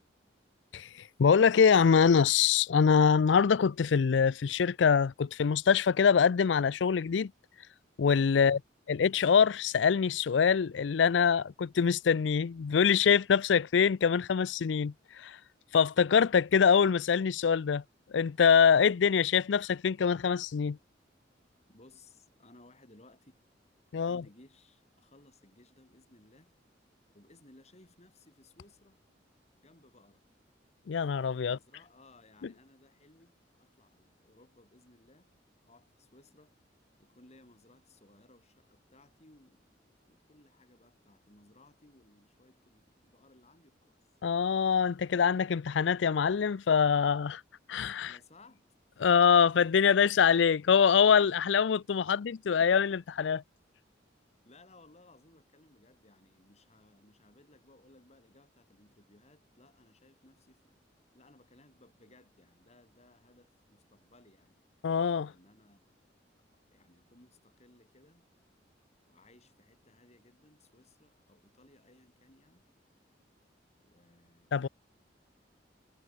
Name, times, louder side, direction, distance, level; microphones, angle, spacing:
voice 1, 0.7-7.3 8.0-8.6 8.9-15.4 15.7-17.8 18.1-20.8 23.9-24.2 30.9-31.6 44.2-47.4 47.7-48.1 49.0-53.4 64.8-65.3 74.5-74.7, left 6 dB, 80° left, 0.4 m, -24 dB
voice 2, 21.7-23.4 24.0-26.5 27.1-29.0 29.6-30.2 31.4-35.3 35.6-36.5 37.0-44.0 48.0-48.7 48.9-49.1 52.1-52.2 54.4-60.8 61.1-64.6 65.2-66.0 66.7-68.3 69.0-72.7 73.8-74.7, left 2 dB, 40° left, 4.6 m, -61 dB
head